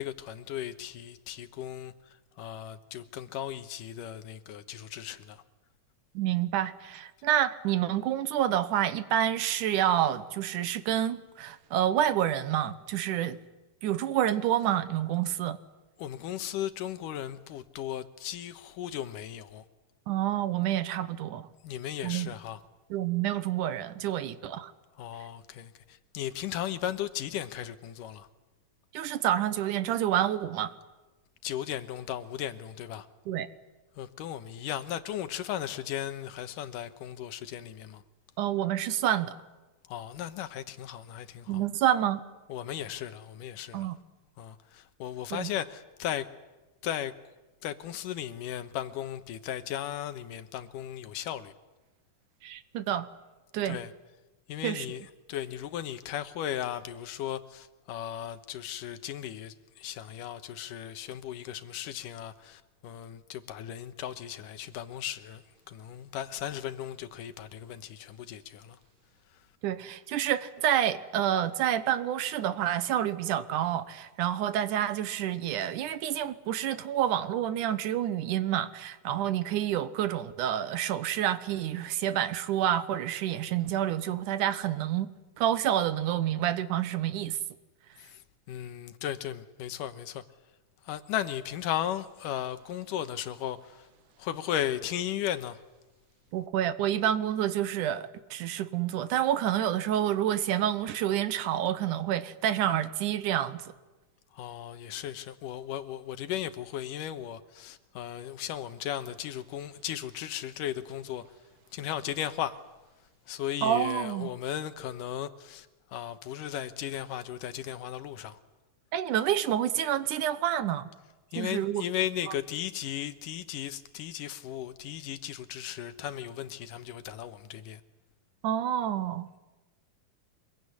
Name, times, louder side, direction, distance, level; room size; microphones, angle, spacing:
voice 1, 0.0-1.9 2.4-5.4 16.0-19.6 21.6-22.6 25.0-28.3 31.4-33.1 34.0-38.0 39.9-41.6 42.5-43.9 44.4-46.3 46.8-47.1 47.6-51.5 53.7-53.9 54.5-55.0 55.3-65.4 65.7-68.8 79.1-79.2 88.0-88.2 88.5-90.2 90.9-93.9 94.2-95.6 104.3-111.2 111.7-112.6 113.3-115.7 115.9-118.4 121.3-127.8, left 11 dB, 85° left, 2.7 m, -36 dB
voice 2, 6.1-13.4 13.8-15.6 20.1-21.5 22.0-22.3 22.9-24.7 28.9-30.7 33.3-33.5 38.4-39.4 41.5-42.2 43.7-44.0 45.3-45.5 52.4-53.1 53.5-53.8 54.6-55.1 69.6-85.1 85.4-87.4 96.3-103.6 113.6-114.3 118.9-120.9 121.4-121.8 128.4-129.3, right 11 dB, 75° right, 2.5 m, -28 dB
25.5 x 22.0 x 9.7 m
omnidirectional pair, 3.7 m